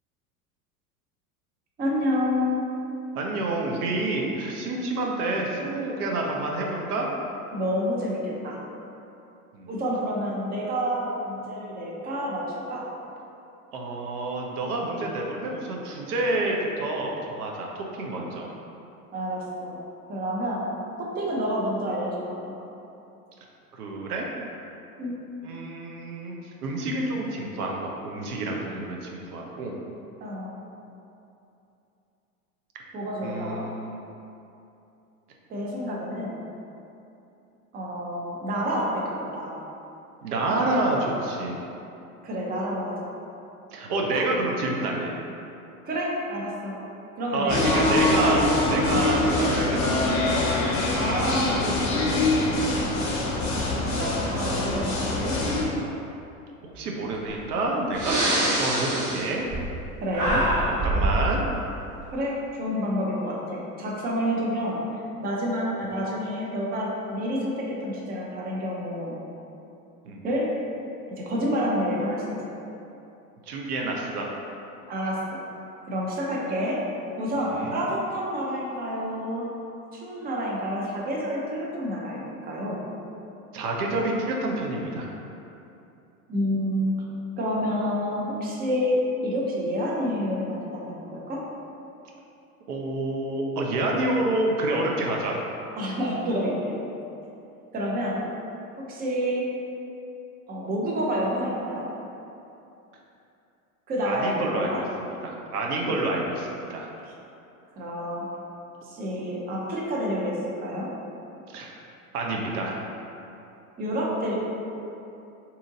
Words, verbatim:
안녕. 안녕, 우리 심심한데 스무고개나 한번 해볼까? 너무 재밌겠다. 음, 우선 그러면 내가 문제를 낼까, 맞출까? 어, 너가 문제 내볼래? 우선 주제부터 정하자. 토픽 먼저. 알았어. 그러면 토픽은 너가 먼저 알려줘봐. 그래? 응. 음, 음식은 좀 진부한 거. 음식이란 부르면 진부하고. 어, 뭐가 좋을까? 음, 내 생각에는, 어, 나라 어때? 그것보다. 나라 좋지. 그래, 나라로 하자. 어, 내가 그럼 질문할래. 그래, 알았어. 어, 그러면 내가, 아니, 내가, 내가 질문을 할게. 혹시 모르니까 혹시 모르니까 내가 한번 해볼게. 그래, 잠깐만. 그래, 좋은 방법인 것 같아. 작성을 해두면 마지막, 아, 나중에 너가 미리 선택했던 주제가 다른 경우를 음, 이제 거짓말하는 걸 예방할 수 있잖아. 준비해놨어. 알았어. 그럼 시작할게. 우선 음. 따뜻한 나라인가요? 추운 나라인가요? 사계절이 뚜렷한 나라일까요? 사계절이 뚜렷한 편입니다. 음, 그러면 혹시 이게 혹시 예안이어로 만든다는 걸까? 오, 어, 예아니어로, 그래, 어렵게 가자. 그래, 그래. 그러면 혹시 어, 모국어가 영어인가요? 그 나라의 아닌 걸로 알고 모국어가? 있습니다. 아닌 걸로 알고 있습니다. 그럼 혹시 아프리카 대륙에 있을까요? 아닙니다. 유럽 대륙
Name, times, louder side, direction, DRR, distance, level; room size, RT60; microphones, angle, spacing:
voice 1, 1.8-2.6 7.5-8.6 9.7-12.8 19.1-19.8 20.1-20.7 21.0-22.4 25.0-25.2 30.2-30.6 32.9-33.6 35.5-36.4 37.7-39.6 42.2-43.1 45.8-46.8 47.2-48.4 48.9-49.1 50.9-52.4 53.4-55.4 60.0-60.5 62.1-64.8 65.2-69.2 70.2-70.5 71.1-72.6 74.9-75.4 75.9-76.8 77.1-79.5 79.9-82.8 86.3-86.9 87.4-91.4 95.7-96.8 97.7-98.3 98.8-99.5 100.5-101.9 103.9-104.8 105.9-106.0 107.0-107.1 107.8-108.3 108.8-110.9 113.8-114.4, equal, 20° right, -4 dB, 0.5 m, -29 dB
voice 2, 3.1-7.1 9.5-9.7 13.7-18.5 23.7-24.3 25.4-26.3 26.6-29.8 33.2-34.0 40.2-41.6 43.7-45.1 47.3-50.3 56.7-59.5 60.7-61.4 70.0-70.2 73.5-74.3 77.5-77.8 83.5-85.1 92.7-95.4 104.0-106.9 111.5-111.7 112.1-112.8, right 2 dB, 80° right, -1 dB, 0.6 m, -28 dB
sound 1, 47.5-55.6, left 2 dB, 40° left, 0.7 m, -24 dB
Breathing, 57.3-57.4 57.9-59.9 60.1-61.2, right 1 dB, 45° right, 1.2 m, -25 dB
2.8 x 2.5 x 3.6 m, 2.8 s
hypercardioid pair, 85°, 45 cm